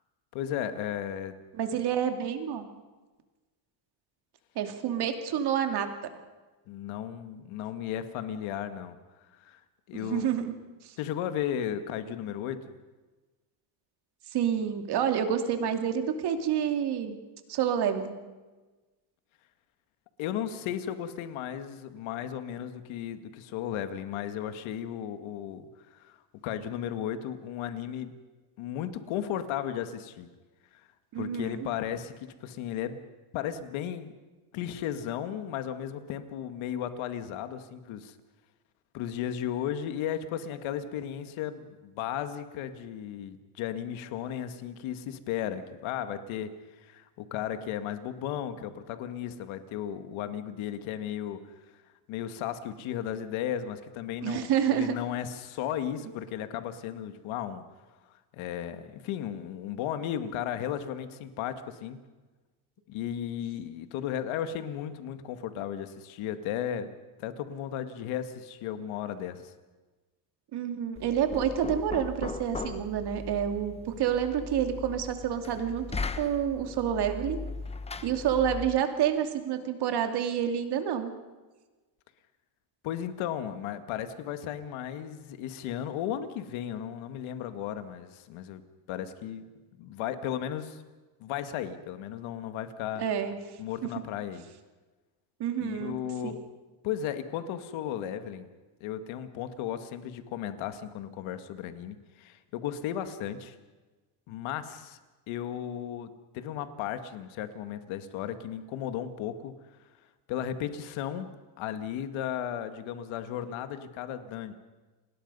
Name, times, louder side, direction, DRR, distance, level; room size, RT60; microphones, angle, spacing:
voice 1, 0.3-1.3 6.7-9.0 9.3-9.6 9.9-10.3 11.0-12.7 20.2-26.2 26.4-28.1 28.6-30.3 31.2-33.0 33.3-34.1 34.5-38.2 38.9-51.4 52.1-57.6 58.3-62.0 62.9-66.9 67.2-69.5 82.8-88.6 88.9-89.5 89.8-90.8 91.2-93.0 93.6-94.5 95.6-96.4 96.8-98.5 98.8-103.6 104.3-105.0 105.3-109.5 110.3-111.3 111.6-114.5, left 10 dB, 70° left, 9 dB, 2.0 m, -35 dB
voice 2, 1.5-2.8 4.6-6.1 9.9-10.5 10.8-11.0 14.3-17.2 17.5-18.2 31.1-31.7 54.2-54.9 70.5-75.8 76.2-77.4 78.0-81.1 93.0-93.4 93.8-93.9 95.4-96.0 96.2-96.4, right 9 dB, 50° right, 6 dB, 2.6 m, -28 dB
Knock, 71.0-78.9, left 4 dB, 10° left, 0.8 m, -38 dB
29.5 x 20.5 x 5.5 m, 1.2 s
cardioid pair, 130°, 50 cm